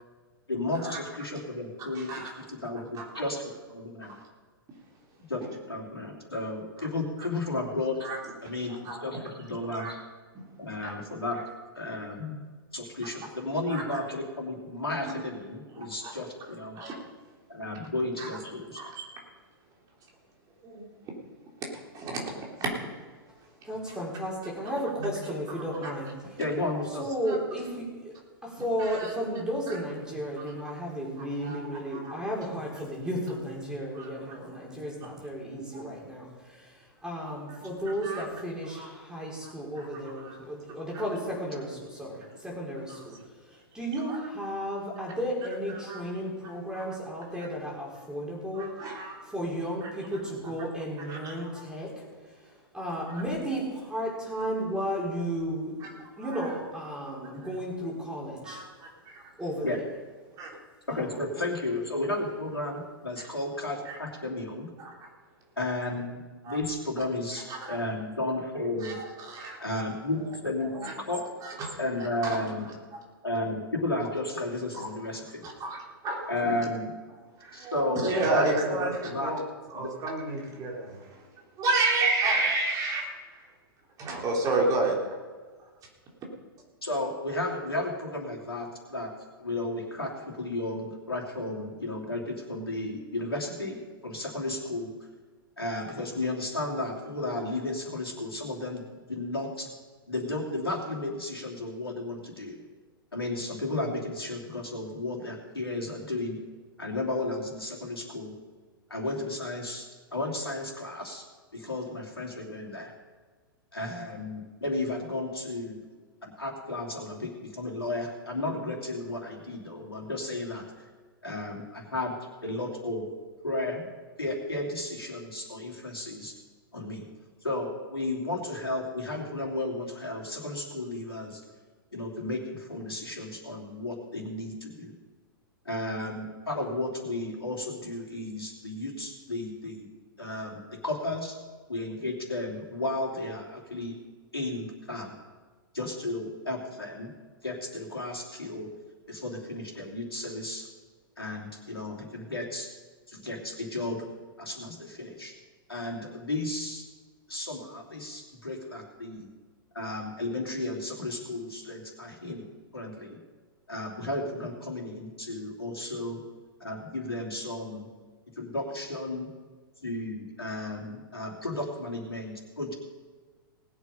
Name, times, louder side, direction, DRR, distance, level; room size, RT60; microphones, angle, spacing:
voice 1, 0.5-4.2 5.2-8.1 8.4-10.0 10.6-11.4 11.7-12.4 12.7-16.8 17.5-18.8 26.4-27.0 59.6-59.8 60.9-64.7 65.6-66.2 66.5-69.0 69.6-70.7 71.0-71.3 71.8-72.7 73.2-75.5 76.3-76.9 77.5-79.3 79.7-79.9 86.8-89.1 89.4-95.0 95.6-99.7 100.1-102.6 103.1-106.4 106.8-108.3 108.9-111.2 111.5-112.9 113.7-115.8 116.2-120.8 121.2-122.2 122.4-123.1 123.4-123.9 124.2-126.3 126.7-127.1 127.4-131.4 131.9-134.9 135.6-139.9 140.2-141.4 141.7-144.0 144.3-145.1 145.7-147.1 147.4-148.7 149.1-150.6 151.2-152.7 153.1-154.0 154.4-155.3 155.7-156.8 157.3-159.3 159.7-162.5 162.7-163.2 163.7-166.2 166.6-167.9 168.4-169.3 169.8-172.7, left 2 dB, 85° left, -1 dB, 3.0 m, -33 dB
voice 2, 1.9-2.3 2.9-3.0 8.0-8.2 8.8-9.2 9.7-9.9 10.3-10.4 13.7-14.0 15.8-16.1 16.7-17.0 18.2-18.3 18.8-19.1 20.6-20.8 21.9-22.3 22.6-22.7 25.0-25.1 25.8-25.9 26.9-27.0 27.3-27.4 28.8-29.1 29.7-29.8 31.2-32.2 33.9-34.1 35.7-35.8 38.0-38.2 38.7-38.9 39.8-39.9 40.2-40.4 42.9-43.0 45.8-46.0 46.7-46.8 48.5-49.2 49.8-49.9 51.1-51.6 56.2-56.5 58.4-59.2 60.4-60.5 63.8-64.0 64.8-65.1 66.4-66.6 67.5-67.8 68.8-69.6 70.2-70.3 70.7-70.9 71.4-71.7 72.2-72.4 74.7-74.9 75.4-76.6 77.4-79.4 79.7-81.2 81.6-83.1 84.0-85.2, right 3 dB, 30° right, -1 dB, 3.5 m, -31 dB
voice 3, 23.6-26.4 27.0-28.1 28.4-48.7 49.2-52.1 52.7-55.7 56.1-58.6 59.4-59.8 60.9-61.2, equal, 5° right, -3 dB, 4.8 m, -34 dB
19.5 x 8.2 x 5.2 m, 1.5 s
figure-of-eight pair, 105°, 12 cm